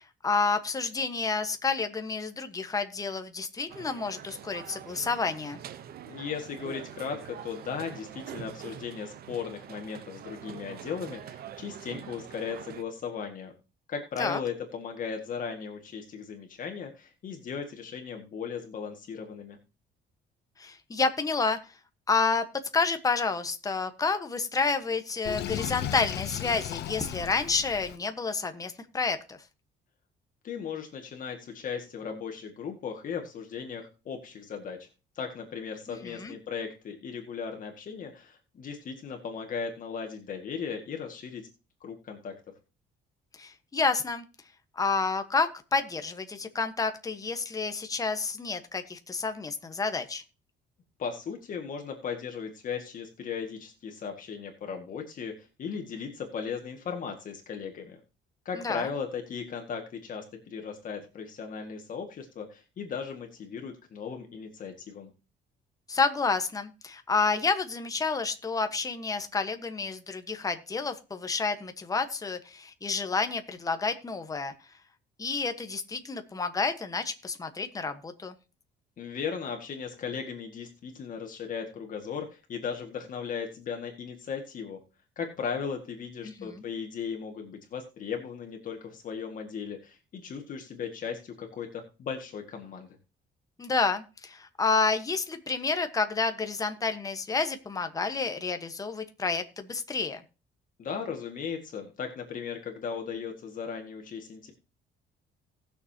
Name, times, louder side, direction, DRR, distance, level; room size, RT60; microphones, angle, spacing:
voice 1, 0.2-5.6 14.2-14.4 20.6-21.6 22.1-22.4 22.7-29.4 35.9-36.3 43.4-44.2 44.8-50.2 58.6-58.9 65.9-74.5 75.2-78.3 86.2-86.6 93.6-100.2, left 4 dB, 20° left, 8 dB, 1.2 m, -29 dB
sound 1, 3.7-12.8, right 9 dB, 60° right, 0.8 m, -44 dB
voice 2, 6.0-13.5 13.9-19.6 30.4-34.9 35.2-41.4 41.8-42.3 51.0-58.0 58.5-65.1 79.0-84.8 85.2-92.9 100.8-104.5, left 6 dB, 50° left, 3 dB, 1.8 m, -37 dB
Sink (filling or washing), 25.2-28.0, left 11 dB, 70° left, 0.6 m, -35 dB
19.0 x 6.8 x 2.8 m, 0.31 s
cardioid pair, 150°, 18 cm